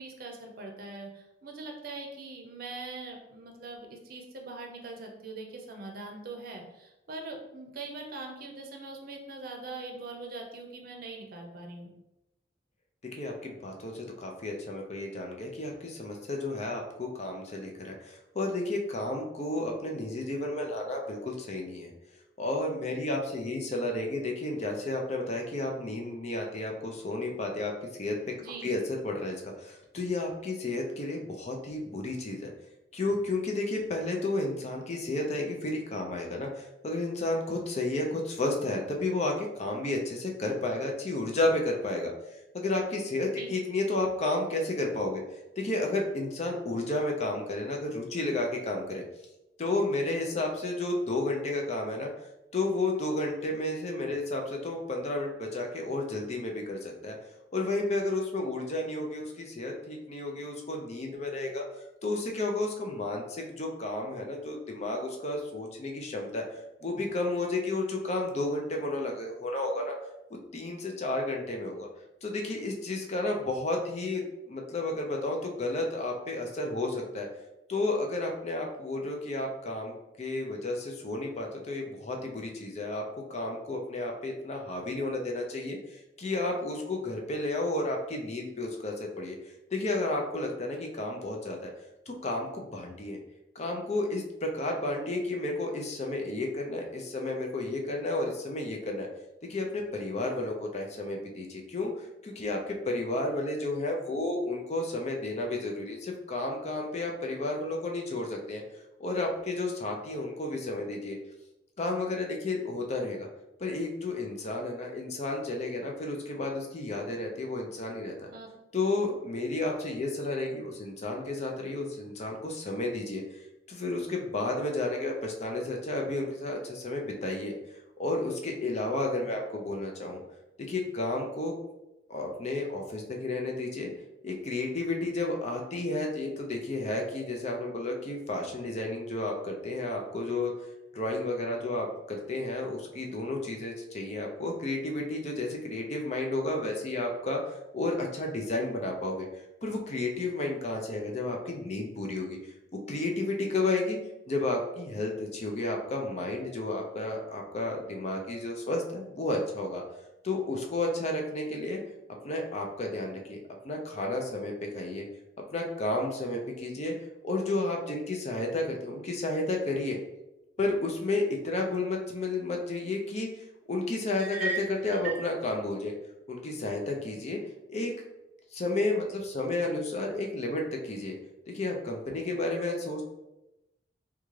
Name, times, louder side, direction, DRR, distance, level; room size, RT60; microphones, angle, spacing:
voice 1, 0.0-11.9 28.4-28.7 43.3-43.5 118.3-118.5, right 3 dB, 55° right, 2 dB, 0.6 m, -42 dB
voice 2, 13.0-21.9 22.4-27.7 28.0-28.3 28.6-32.5 32.9-42.1 42.5-45.2 45.6-49.0 49.6-52.1 52.5-57.2 57.5-61.6 62.0-66.5 66.8-69.9 70.5-71.9 72.2-77.3 77.7-83.0 83.3-89.4 89.7-91.7 92.1-93.2 93.6-99.1 99.5-108.6 109.0-111.2 111.8-113.3 113.6-118.1 118.7-123.2 123.7-127.5 128.0-130.2 130.7-131.5 132.1-133.9 134.2-140.5 140.9-149.3 149.6-152.5 152.9-154.0 154.3-159.8 160.2-161.8 162.2-163.4 163.6-165.0 165.5-166.9 167.2-170.0 170.6-175.9 176.3-177.4 177.7-177.9 178.5-181.2 181.5-183.0, left 2 dB, 40° left, 1 dB, 0.5 m, -32 dB
sound 1, 174.2-175.3, right 3 dB, 10° right, 1.1 m, -34 dB
3.7 x 2.3 x 3.1 m, 0.93 s
head